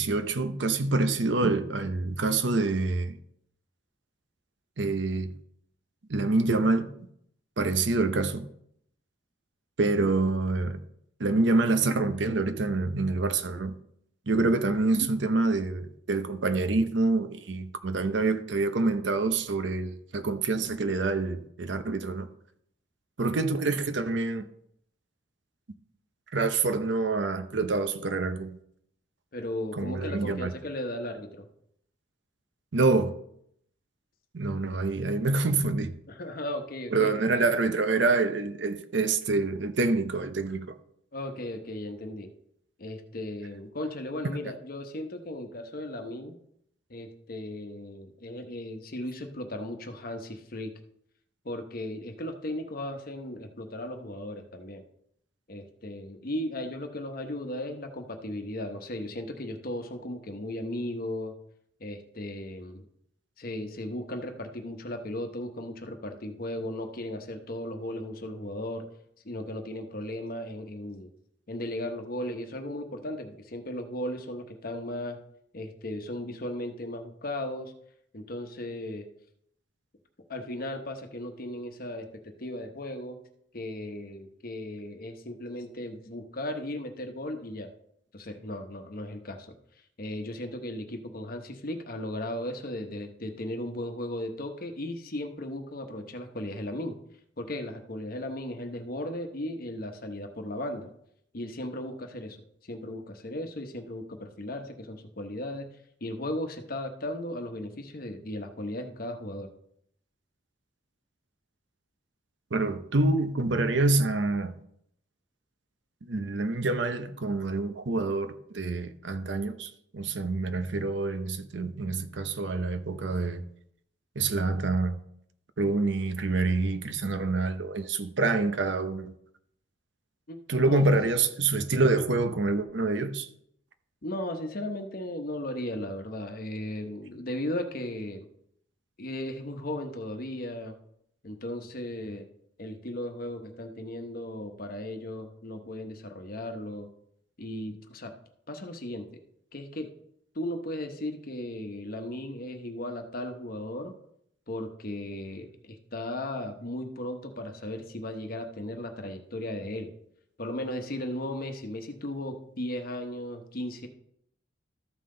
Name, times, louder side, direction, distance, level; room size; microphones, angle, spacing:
voice 1, 0.0-3.2 4.8-5.3 6.1-6.9 7.6-8.4 9.8-10.8 11.2-13.8 14.3-22.3 23.2-24.5 26.3-28.6 29.8-30.5 32.7-33.1 34.3-35.9 36.9-40.8 112.5-114.5 116.1-123.4 124.2-125.0 125.6-129.1 130.5-133.3, right 3 dB, 70° right, 0.7 m, -26 dB
voice 2, 29.3-31.5 36.1-37.1 41.1-42.3 42.8-46.4 46.9-50.7 51.4-54.8 55.5-61.3 61.8-62.8 63.4-68.8 69.2-71.1 71.5-75.2 75.5-77.7 78.1-79.1 80.3-82.1 82.4-83.2 83.5-87.7 88.1-89.5 90.0-96.9 97.4-100.9 101.3-102.4 102.6-105.7 106.0-109.5 130.3-130.4 130.7-131.0 134.0-138.3 139.0-140.8 141.2-142.3 142.6-146.9 147.4-148.1 148.5-149.1 149.5-149.9 150.3-153.9 154.5-159.9 160.4-163.9, left 1 dB, 50° left, 1.0 m, -36 dB
13.5 x 5.7 x 3.8 m
head